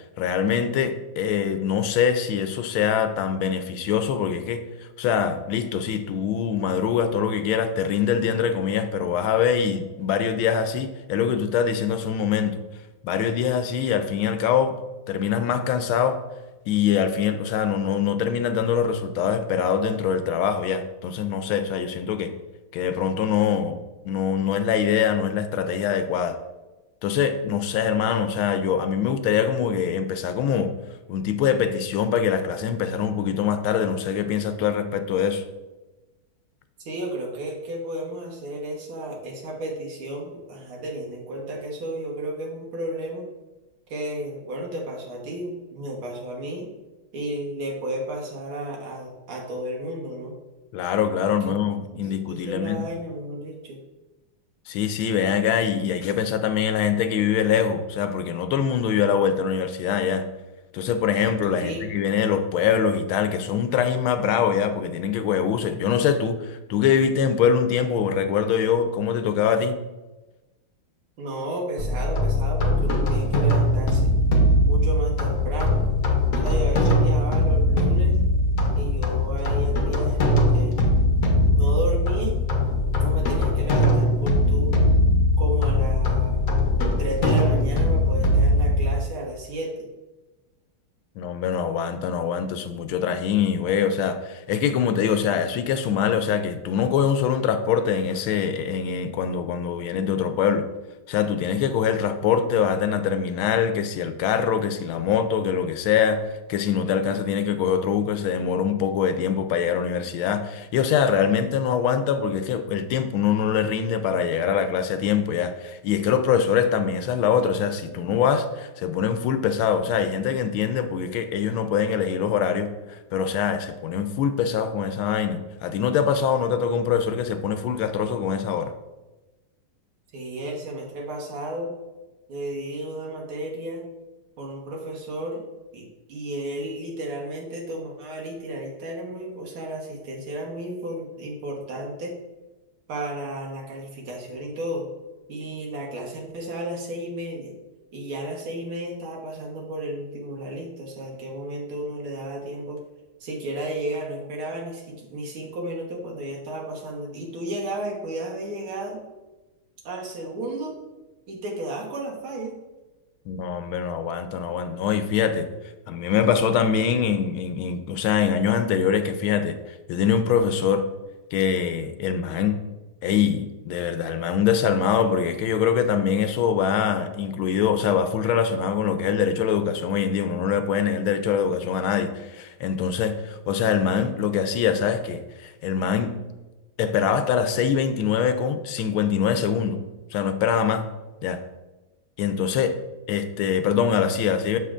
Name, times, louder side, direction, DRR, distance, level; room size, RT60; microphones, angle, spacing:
voice 1, 0.2-12.6 13.0-14.8 15.1-16.2 16.7-22.3 22.7-26.4 27.0-30.7 31.1-35.4 50.7-52.8 54.7-60.3 60.7-69.8 91.2-100.7 101.1-128.7 163.3-165.5 165.9-170.8 171.3-172.6 173.0-186.2 186.8-189.8 190.1-190.9 191.2-191.4 192.2-192.8 193.1-194.6, left 8 dB, 80° left, 9 dB, 1.4 m, -23 dB
voice 2, 36.9-43.3 43.9-46.7 47.1-50.4 51.4-53.8 61.6-61.9 71.2-74.1 74.7-75.9 76.4-78.2 78.8-80.7 81.5-82.4 83.0-84.7 85.4-86.4 87.0-89.7 130.1-131.7 132.3-133.8 134.4-135.4 135.7-142.1 142.9-144.9 145.3-147.5 147.9-152.8 153.2-159.0 159.8-160.8 161.3-162.5, right 1 dB, 85° right, -1 dB, 2.1 m, -33 dB
sound 1, 71.8-89.0, left 1 dB, 50° left, 1.1 m, -21 dB
6.7 x 6.7 x 2.4 m, 1.1 s
omnidirectional pair, 2.3 m